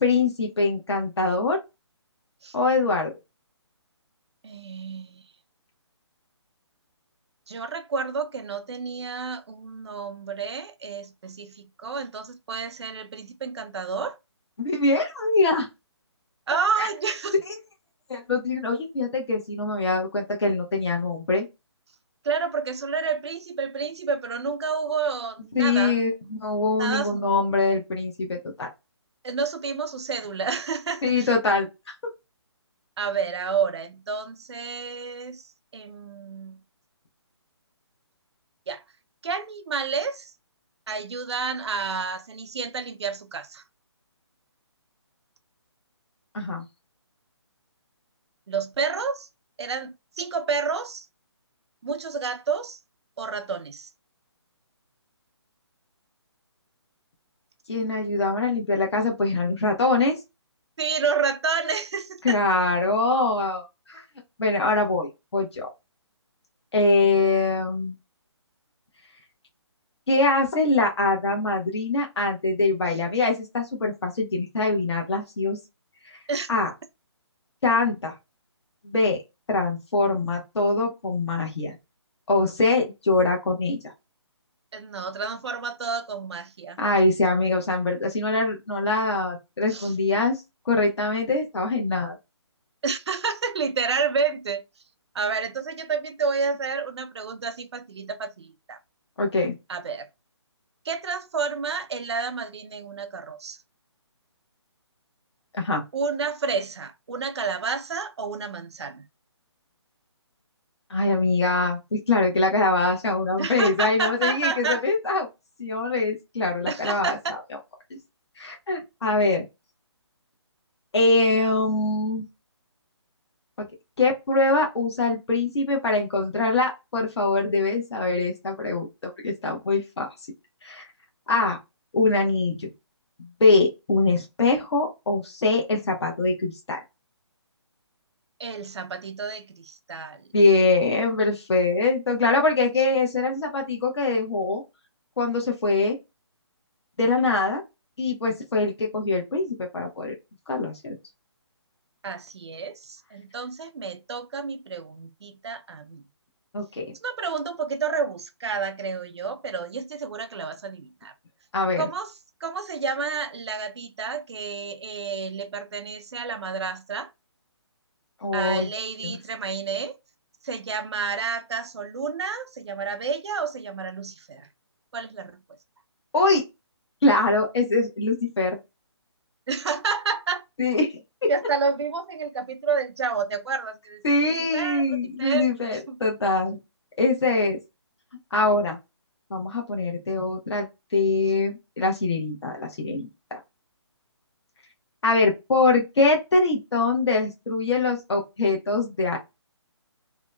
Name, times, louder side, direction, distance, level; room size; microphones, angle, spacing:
voice 1, 0.0-1.6 2.5-3.1 14.6-15.7 16.8-16.9 18.1-21.5 25.6-28.7 31.0-31.9 46.3-46.6 57.7-60.2 62.2-64.0 64.4-65.7 66.7-68.0 70.1-75.6 76.5-76.7 77.6-78.1 78.8-79.2 79.5-81.8 82.3-83.8 86.8-90.4 90.7-92.2 99.2-99.6 105.6-105.8 110.9-115.3 115.6-117.2 118.4-119.5 120.9-122.3 123.6-123.7 124.0-128.9 129.2-130.1 130.6-130.8 131.3-131.6 131.9-132.7 133.2-136.8 140.3-144.6 145.2-146.0 147.0-147.6 148.0-150.2 150.5-151.0 156.5-156.9 161.5-161.9 168.2-168.7 169.0-169.2 176.1-176.4 177.0-178.6 180.6-181.3 184.0-186.6 187.0-187.6 188.3-188.8 189.3-193.4 195.0-199.2, left 3 dB, 70° left, 0.8 m, -23 dB
voice 2, 4.4-5.2 7.5-14.2 16.5-17.4 22.2-26.1 26.8-27.2 29.2-31.3 33.0-35.4 35.7-36.6 38.7-38.8 39.2-40.3 40.9-43.6 48.5-49.3 49.6-51.1 51.8-52.8 53.2-53.9 60.8-62.4 76.3-76.5 84.7-86.8 89.7-89.9 92.8-94.6 95.1-98.8 99.7-100.1 100.9-103.6 105.9-109.0 113.4-114.8 116.7-117.4 138.4-140.3 152.0-156.0 157.0-161.1 161.8-162.1 162.4-167.1 168.3-170.0 170.4-174.5 174.9-175.3 179.5-180.4 181.3-184.0 184.3-186.0, right 5 dB, 70° right, 0.5 m, -30 dB
2.8 x 2.1 x 2.2 m
figure-of-eight pair, 145°, 15 cm